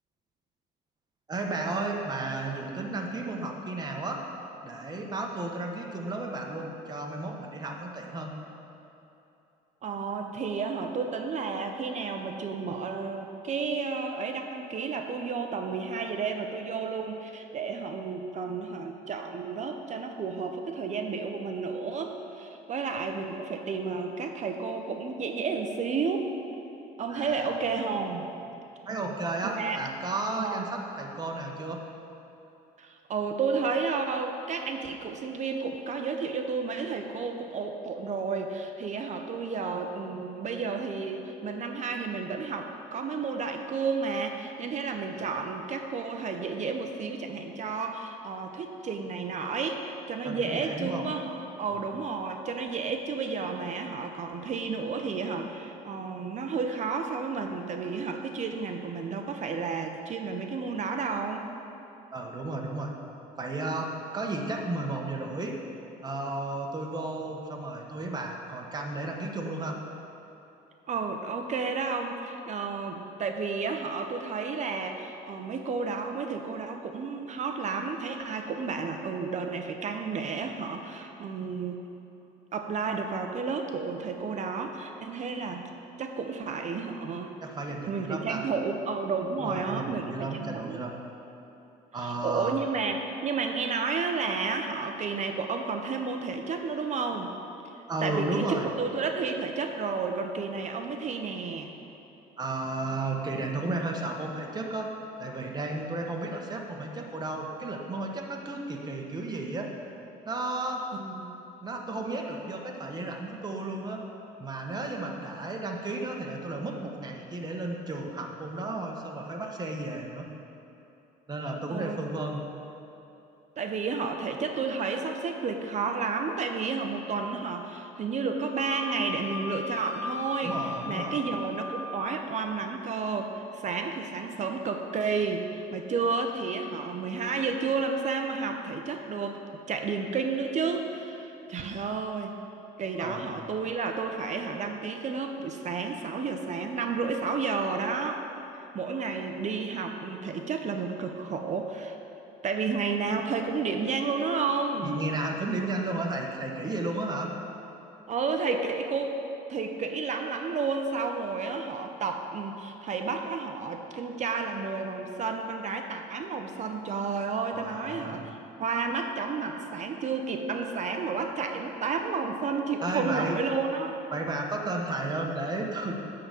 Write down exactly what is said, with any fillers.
Ê bà ơi, bà dự tính đăng ký môn học khi nào á? Để báo tôi tôi đăng ký chung lớp với bà luôn, cho mai mốt mình đi học nó tiện hơn. Ờ, thì ờ, họ tôi tính là khi nào mà trường mở cái ờ, ấy đăng ký là tôi vô tầm mười hai giờ đêm là tôi vô luôn để họ còn họ chọn lớp cho nó phù hợp với cái thời gian biểu của mình nữa. Với lại mình cũng phải tìm ờ, các thầy cô cũng dễ dễ một xíu. Ông thấy vậy ok À, không? thấy ok á, Mà bà có danh sách thầy cô nào chưa? Ừ, tôi thấy ờ, các anh chị cựu sinh viên cũng có giới thiệu cho tôi mấy thầy cô cũng ổn, ổn rồi thì họ tôi giờ ừm, bây giờ thì mình năm hai thì mình vẫn học có mấy môn đại cương mà nên thế là mình chọn các cô thầy dễ dễ một xíu chẳng hạn cho ờ, thuyết trình này nọ ấy, cho nó Cho cũng dễ dễ đúng chứ. không? Ừ. Ồ đúng rồi, cho nó dễ chứ bây giờ mà họ còn thi nữa thì họ ờ, nó hơi khó so với mình tại vì họ cái chuyên ngành của mình đâu có phải là chuyên về mấy cái môn đó đâu. Ờ đúng rồi, đúng rồi. Vậy ờ, có gì chắc mười một giờ rưỡi ờ, tôi vô xong rồi tôi với bà ngồi canh để đăng ký chung luôn ha. Ồ, ok đó ông. Ờ, tại vì á, họ tôi thấy là ờ, mấy cô đó mấy thầy cô đó cũng hot lắm, thấy ai cũng bảo là ừ đợt này phải canh để họ ừm, apply được vào cái lớp của thầy cô đó nên thế là chắc cũng phải họ Chắc phải dành dụm mình dữ phải lắm tranh ta. thủ. Ồ đúng Đúng rồi rồi, phải á, dành mình dụm cũng dữ phải lắm, tranh dành dụm dữ thủ. lắm. Ủa Ờ, nhưng mà nhưng mà nghe nói á, là họ kỳ này của ông còn thêm môn thể chất nữa đúng không? Tại ừ vì đúng kỳ trước rồi. của tôi tôi đã thi thể chất rồi còn kỳ này ông mới thi nè. Ờ, kỳ này tôi cũng đang hơi sợ môn thể chất á, tại vì đang tôi đang không biết là xếp môn thể chất vào đâu, cái lịch môn thể chất nó cứ kỳ kỳ kiểu gì á, nó Ừ. nó tôi không nhét được vô cái thời gian rảnh của tôi luôn á. Mà nếu như mà để đăng ký nó thì lại tôi lại mất một ngày chỉ để lên trường học môn đó thôi, xong rồi phải bắt xe về nữa, nên là tôi cũng đang Ừ, phân vân. tại vì họ thể chất tôi thấy sắp xếp lịch khó lắm tại vì họ một tuần họ hình như được có ba ngày để mình lựa chọn Đúng thôi rồi, đúng mà rồi. cái giờ nó cũng oái oăm lắm cơ. Sáng thì sáng sớm cực kỳ mà trưa thì họ mười hai giờ trưa làm sao mà học thể chất được, chạy điền kinh nữa chứ. Trời ơi, kỳ đó họ Ừ, tôi là tôi phải họ đăng ký cái lớp buổi sáng sáu giờ sáng, năm rưỡi sáu giờ đó. Mỗi ngày đi học thể chất là một cực khổ. Tại vì ngày nào thầy cũng điểm danh luôn đó gì không? ngày nào cũng điểm nhanh luôn hả thầy? Thầy kỹ vậy luôn á hả? Ừ thầy kỹ cô thầy kỹ lắm lắm luôn sau rồi á họ tập ừ, thầy bắt á họ kinh trai là mười vòng sân con gái tám vòng sân trời ơi tao nói hả Wow. hoa mắt chóng mặt sáng chưa kịp ăn sáng mà bắt chạy nó tám vòng sân chịu Ê không vậy nổi luôn á. vậy bà có tên thầy không để tôi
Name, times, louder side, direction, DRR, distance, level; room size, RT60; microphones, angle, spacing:
voice 1, 1.3-4.2 4.6-8.4 27.1-27.5 28.8-31.8 45.2-45.4 50.2-51.1 51.7-51.8 62.1-62.9 63.4-65.6 66.0-69.7 87.4-88.4 89.4-90.9 91.9-92.6 97.9-98.7 102.4-104.9 105.2-109.7 110.3-110.8 111.6-114.0 114.4-120.3 121.3-122.4 130.4-131.1 143.0-143.2 154.8-157.3 167.5-168.2 172.8-173.4 174.1-176.0, right 2 dB, 25° right, 1 dB, 1.1 m, -33 dB
voice 2, 9.8-26.3 27.0-28.2 29.4-29.8 30.4-30.7 32.8-61.5 70.9-81.8 82.5-85.6 86.0-87.3 87.9-90.8 91.9-97.3 98.0-101.7 111.0-111.3 121.7-122.0 123.6-142.3 142.8-148.2 148.7-152.0 152.4-154.9 158.1-159.2 159.5-174.0, right 5 dB, 45° right, 4 dB, 0.7 m, -31 dB
Wind instrument woodwind instrument, 128.5-132.1, left 2 dB, 40° left, 1.0 m, -36 dB
11.0 x 3.9 x 7.4 m, 2.9 s
cardioid pair, 110°, 17 cm